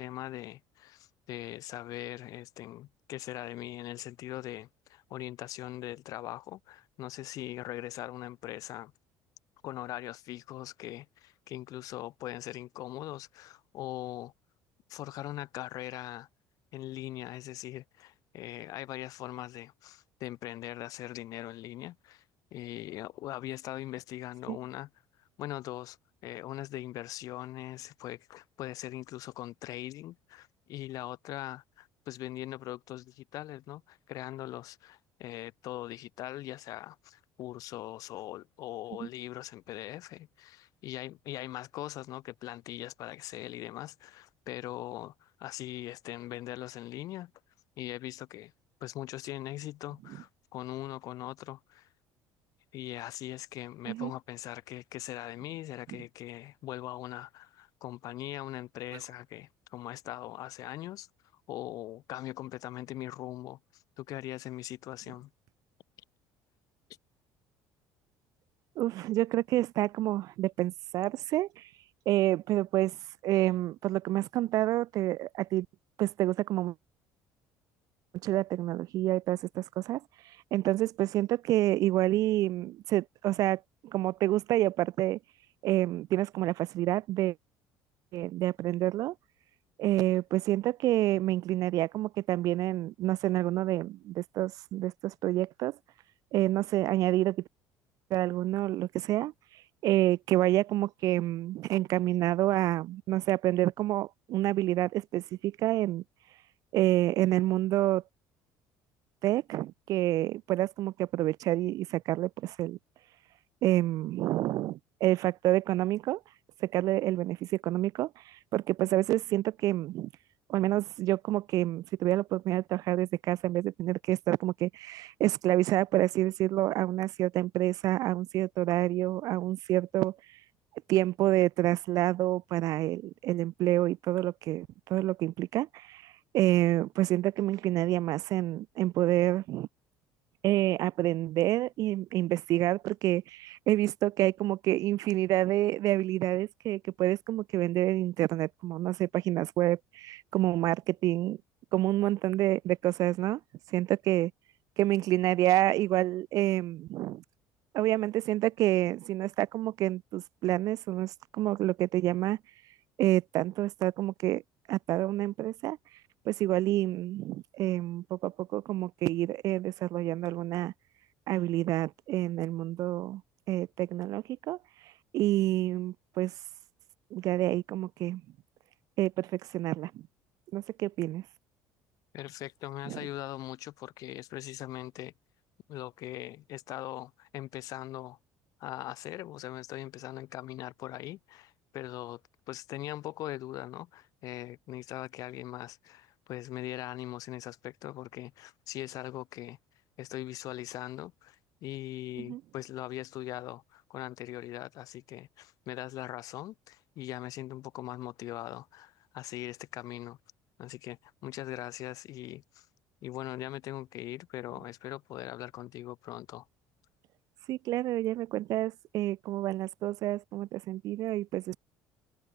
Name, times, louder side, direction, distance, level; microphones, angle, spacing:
voice 1, 0.0-8.9 9.6-14.3 14.9-16.3 16.7-22.2 22.5-24.9 25.4-26.0 26.2-47.3 47.8-48.5 48.8-51.9 52.7-61.1 61.5-65.3 182.1-185.1 185.7-188.2 188.6-192.2 192.5-199.6 200.0-210.2 210.6-212.7 213.0-216.4, left 15 dB, 60° left, 6.8 m, -41 dB
voice 2, 68.8-71.6 72.1-73.0 73.2-75.7 76.0-76.7 78.2-80.0 80.5-83.6 83.9-85.2 85.6-87.4 88.1-89.1 89.8-95.8 96.3-97.4 98.1-99.3 99.8-106.0 106.7-108.0 109.2-112.8 113.6-116.2 116.6-120.1 120.5-130.1 130.9-139.7 140.4-151.4 151.7-153.4 153.7-154.3 154.8-157.2 157.7-162.4 163.0-164.4 164.7-165.8 166.3-170.7 171.3-173.2 173.5-174.6 175.1-176.3 177.1-178.2 179.0-180.0 180.5-181.2 182.9-183.0 202.3-202.4 217.5-221.6, right 15 dB, 60° right, 3.7 m, -28 dB
cardioid pair, 135°, 7 cm